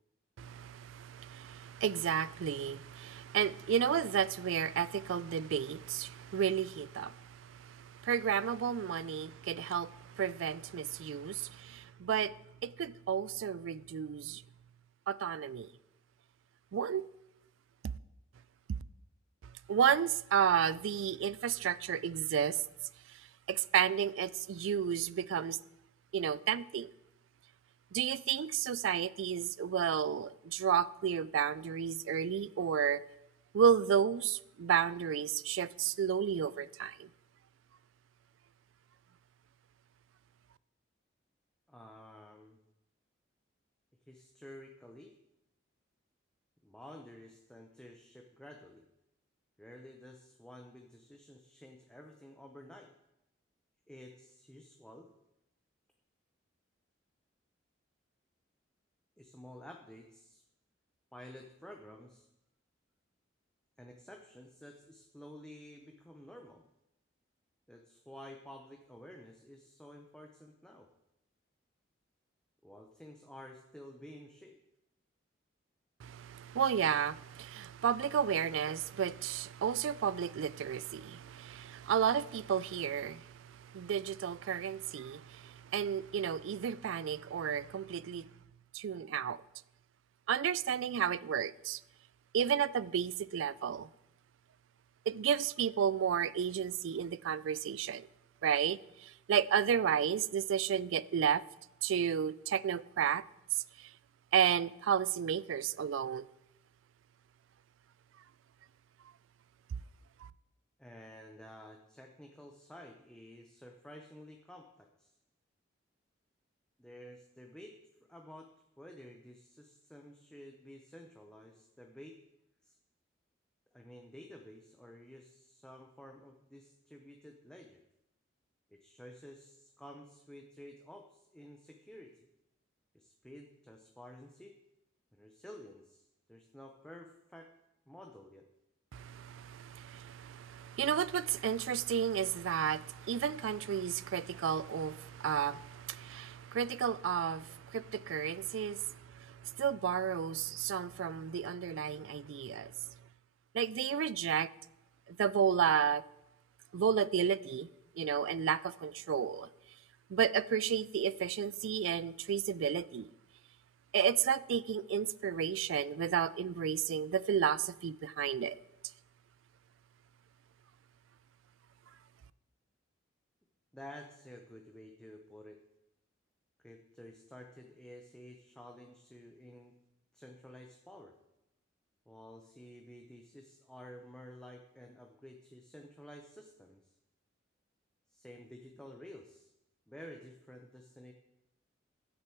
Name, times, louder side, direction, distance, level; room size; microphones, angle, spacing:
voice 1, 0.4-12.3 12.6-14.4 15.1-15.7 16.7-17.1 18.7-18.8 19.7-22.6 23.5-25.6 26.1-26.9 27.9-33.0 33.5-37.1 76.0-88.3 88.7-89.4 90.3-91.8 92.3-93.9 95.1-98.1 98.4-101.4 101.8-103.2 103.5-103.9 104.3-106.3 138.9-152.9 153.5-154.5 155.1-156.0 156.7-157.7 158.0-159.5 160.1-163.1 163.9-168.6, right 8 dB, 85° right, 0.3 m, -32 dB
voice 2, 41.7-42.6 44.1-45.1 46.6-48.8 49.6-52.9 53.9-55.1 59.2-60.4 61.1-62.3 63.8-66.6 67.7-70.9 72.6-74.6 110.8-115.1 116.8-117.8 118.1-118.5 118.8-122.2 122.6-122.8 123.7-127.8 128.7-132.3 132.9-134.6 135.1-137.5 137.9-138.5 173.7-175.6 176.6-179.7 180.1-181.1 182.1-187.0 188.1-189.5 189.9-191.1, left 1 dB, 5° left, 0.7 m, -52 dB
15.0 x 6.7 x 4.5 m
head